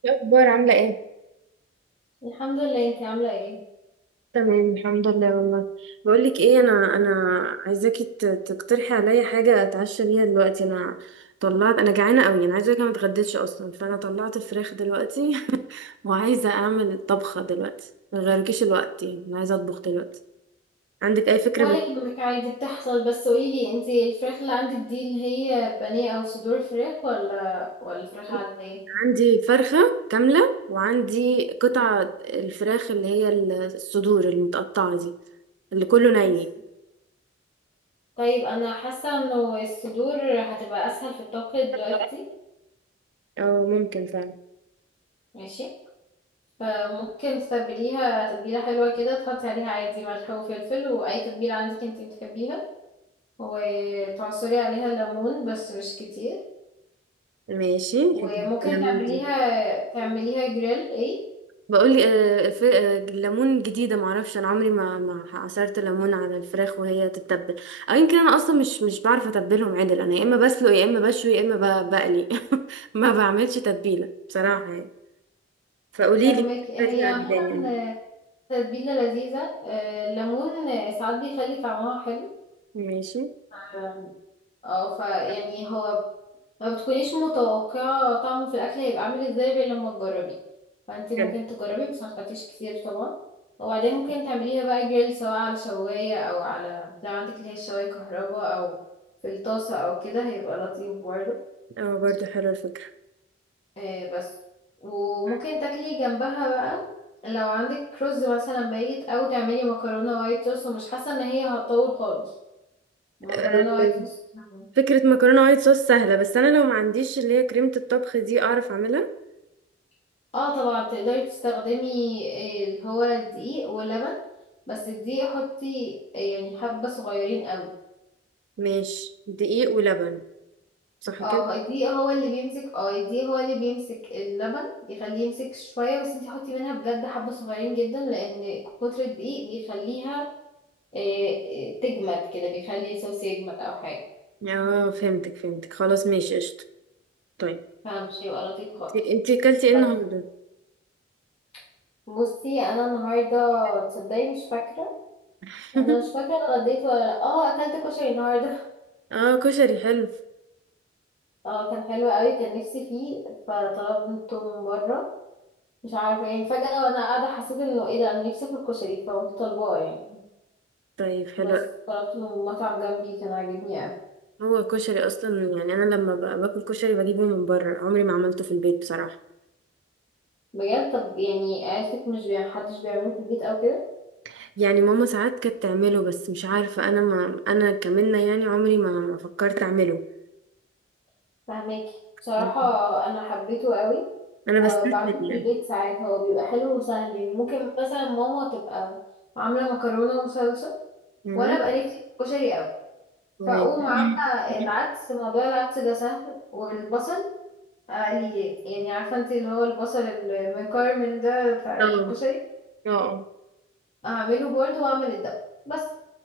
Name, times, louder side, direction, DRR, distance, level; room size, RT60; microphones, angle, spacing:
voice 1, 0.0-1.0 4.3-11.0 11.4-17.7 18.1-20.1 21.0-21.8 28.3-28.4 28.9-35.1 35.7-36.5 43.4-44.4 57.5-59.2 61.7-74.9 75.9-76.4 76.8-77.7 82.7-83.3 91.2-91.4 101.8-102.9 113.3-114.1 114.8-119.1 128.6-130.2 131.0-131.4 144.4-146.5 147.4-147.6 148.9-150.2 155.4-156.0 159.1-160.1 171.0-171.6 174.4-179.1 184.3-190.0 192.4-192.7 194.5-195.4 201.2-201.6 203.4-204.2 204.6-204.7 211.8-212.2 212.8-213.2, right 5 dB, 75° right, 12 dB, 0.4 m, -22 dB
voice 2, 2.2-3.6 21.6-28.8 36.2-36.3 38.2-42.2 45.3-45.7 46.6-52.6 53.4-56.4 58.1-61.2 76.2-77.9 78.5-82.3 83.5-84.1 84.6-86.0 86.6-90.3 90.9-93.1 93.6-98.8 99.2-101.4 103.8-104.3 104.8-106.9 107.2-112.2 113.2-114.1 114.5-114.6 120.3-124.2 124.7-127.7 131.2-140.2 140.9-144.0 147.8-148.9 149.7-149.8 152.1-155.0 155.7-158.6 161.4-165.0 165.8-170.2 171.4-171.5 171.9-173.9 180.5-183.8 191.5-194.0 194.5-199.0 199.4-200.7 201.3-201.8 202.2-202.7 203.5-207.2 207.9-212.4 214.0-215.3 215.7-215.8, left 1 dB, 35° left, -5 dB, 1.0 m, -27 dB
8.1 x 3.0 x 4.0 m, 0.91 s
head